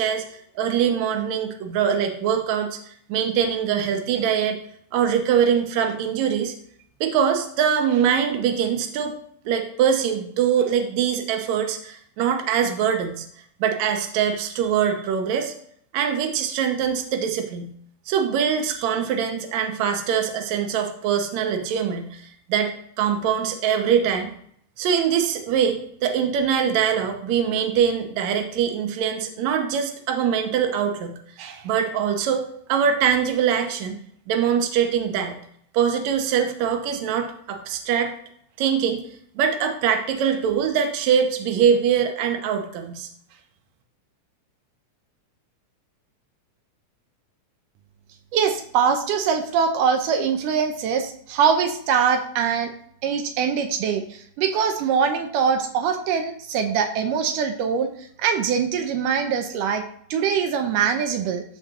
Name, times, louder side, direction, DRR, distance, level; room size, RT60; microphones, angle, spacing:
voice 1, 0.0-2.8 3.1-4.6 4.9-6.5 7.0-9.2 9.5-13.3 13.6-15.5 15.9-17.7 18.1-22.2 22.5-24.3 24.8-34.0 34.3-35.4 35.7-38.1 38.6-39.0 39.4-43.1, right 8 dB, 65° right, 4 dB, 2.2 m, -23 dB
voice 2, 48.3-52.7 53.0-57.9 58.2-59.8 60.1-61.4, right 7 dB, 85° right, 6 dB, 2.4 m, -23 dB
13.5 x 4.5 x 3.7 m, 0.65 s
omnidirectional pair, 3.7 m